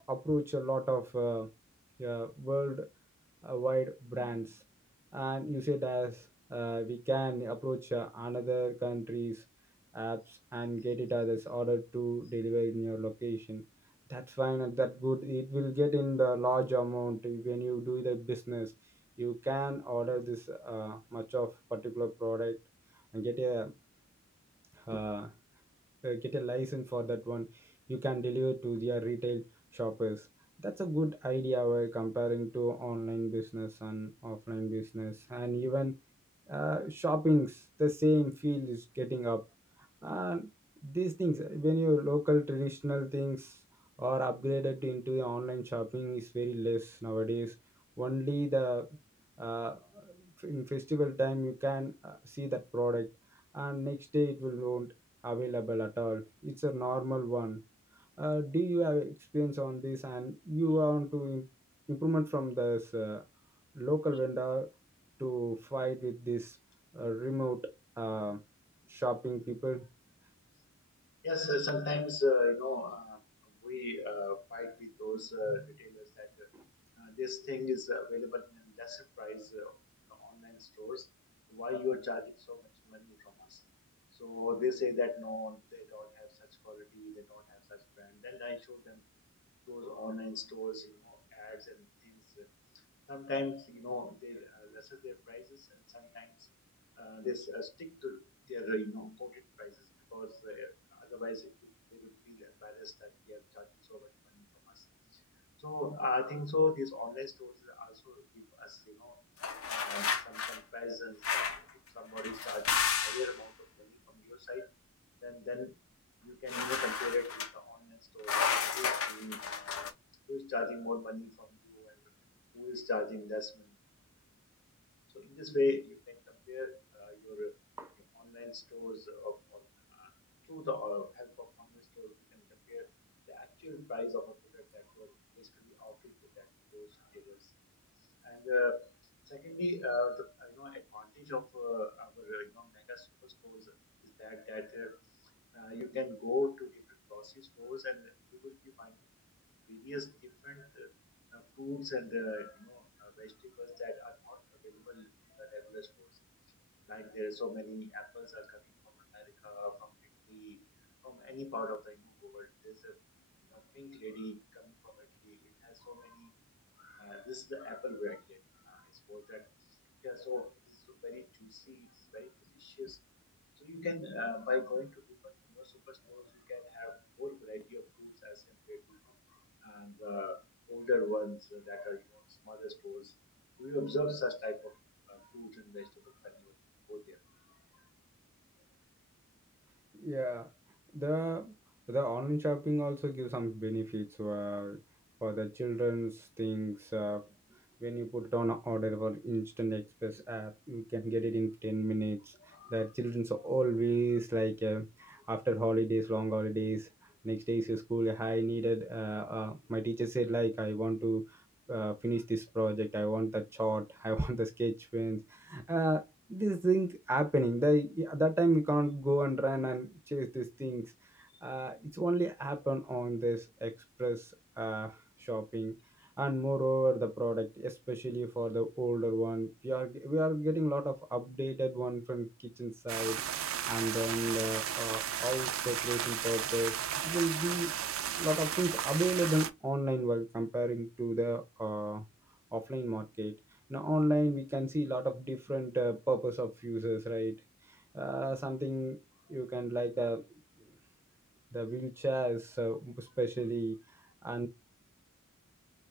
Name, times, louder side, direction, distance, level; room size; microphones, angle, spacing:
voice 1, 0.1-1.5 2.0-2.9 3.4-4.6 5.1-9.4 9.9-13.6 14.1-18.7 19.2-22.6 23.1-23.7 24.8-25.3 26.0-29.5 29.7-30.3 30.6-35.9 36.5-39.4 40.0-40.5 40.8-43.6 44.0-47.5 48.0-48.9 49.4-53.1 53.5-54.9 55.2-57.6 58.2-61.5 61.9-63.2 63.7-64.7 65.2-66.6 66.9-68.4 68.9-69.8 76.5-76.6 190.0-190.5 190.9-191.5 191.9-194.8 195.2-197.3 197.8-202.3 202.7-206.9 207.2-211.2 211.7-216.0 216.3-220.9 221.2-223.7 224.0-224.3 224.6-225.8 226.2-233.2 233.7-236.8 237.0-237.7 238.2-242.1 242.5-243.4 243.7-247.4 247.9-249.0 249.3-250.2 251.5-253.8 254.2-254.5, right 1 dB, 10° right, 0.5 m, -33 dB
voice 2, 71.2-73.2 73.6-76.5 77.0-79.8 80.2-81.1 81.5-83.6 84.2-86.3 86.6-89.0 89.7-92.5 93.1-95.7 95.9-96.3 97.0-99.8 100.1-101.5 101.9-104.1 104.7-104.8 105.6-109.2 109.7-111.5 111.9-113.5 113.8-114.7 115.2-115.7 116.2-119.9 120.3-121.9 122.5-123.6 125.1-127.5 128.1-129.6 130.0-130.1 130.5-132.4 132.7-132.9 133.3-136.5 136.7-136.9 137.1-137.5 138.2-138.9 139.3-143.7 144.2-145.0 145.5-146.8 147.1-149.0 149.7-150.9 151.3-156.1 156.9-158.6 159.1-159.9 160.3-160.6 161.0-163.0 163.5-166.3 166.8-168.4 168.7-169.5 170.0-173.0 173.6-175.2 175.5-178.4 178.7-179.0 179.6-180.4 180.7-183.1 183.6-184.7 185.1-185.9 186.2-186.5 186.9-187.2 202.5-202.9, left 3 dB, 50° left, 0.9 m, -39 dB
sound 1, 109.4-110.6 111.2-111.7 112.2-113.4 116.5-117.5 118.2-119.9, left 6 dB, 75° left, 0.6 m, -33 dB
sound 2, 232.9-239.5, right 10 dB, 70° right, 0.4 m, -35 dB
4.6 x 2.8 x 2.4 m
head